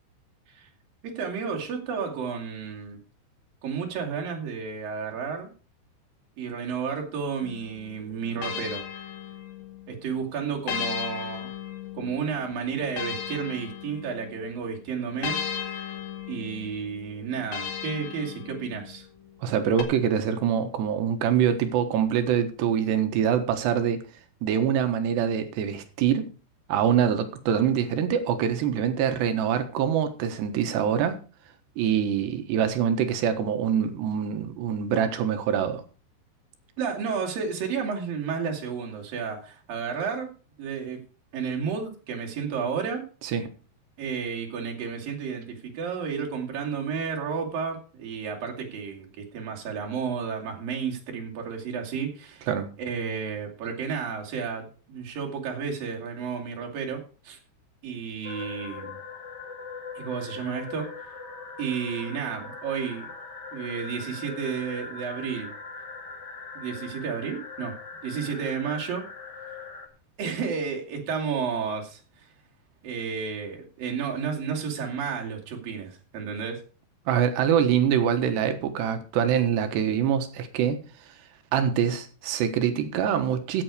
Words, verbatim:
Viste, amigo, yo estaba con, con muchas ganas de agarrar y renovar todo mi, mi ropero. Estoy buscando como, como una manera de vestirme distinta a la que vengo vistiéndome. Y nada, ¿qué, qué decís? ¿Qué opinás? O sea, pero vos qué querés hacer como, como un cambio tipo completo de tu identidad, pasar de, de una manera de, de vestir a una to- totalmente diferente, o querés simplemente renovar cómo te sentís ahora y, y básicamente que sea como un, un, un bracho mejorado. La- no, se- sería más, más la segunda, o sea, agarrar de- en el mood que me siento ahora. Sí. Eh, y con el que me siento identificado, e ir comprándome ropa y aparte que, que esté más a la moda, más mainstream, por decir así. Claro. Eh, porque nada, o sea, yo pocas veces renuevo mi ropero y, ¿y cómo se llama esto? Y nada, hoy eh, diecisiete de, de abril, ¿diecisiete de abril? No, diecisiete de mayo, estamos... eh, eh, no, no, no se usan más los chupines, ¿entendés? A ver, algo lindo igual de la época actual en la que vivimos es que antes se criticaba muchísimo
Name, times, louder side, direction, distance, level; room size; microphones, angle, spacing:
voice 1, 1.0-3.0 3.6-5.5 6.4-8.8 9.9-11.5 11.9-15.4 15.6-15.7 16.3-19.1 36.8-40.3 40.6-41.0 41.3-43.0 44.0-52.5 52.8-57.4 57.8-59.0 60.0-60.9 61.6-63.1 63.5-65.5 66.5-67.8 68.0-69.1 70.2-72.3 72.8-76.6, right 6 dB, 55° right, 4.0 m, -32 dB
sound 1, 7.4-9.9 10.7-14.5 15.2-19.0 19.8-19.9, left 8 dB, 80° left, 4.1 m, -36 dB
voice 2, 19.4-24.0 24.4-26.3 26.7-31.2 31.8-35.8 43.2-43.5 52.5-52.7 77.1-80.8 81.5-83.6, right 8 dB, 75° right, 3.4 m, -24 dB
sound 2, 58.2-69.9, left 4 dB, 60° left, 1.1 m, -41 dB
15.0 x 8.4 x 4.9 m
omnidirectional pair, 5.1 m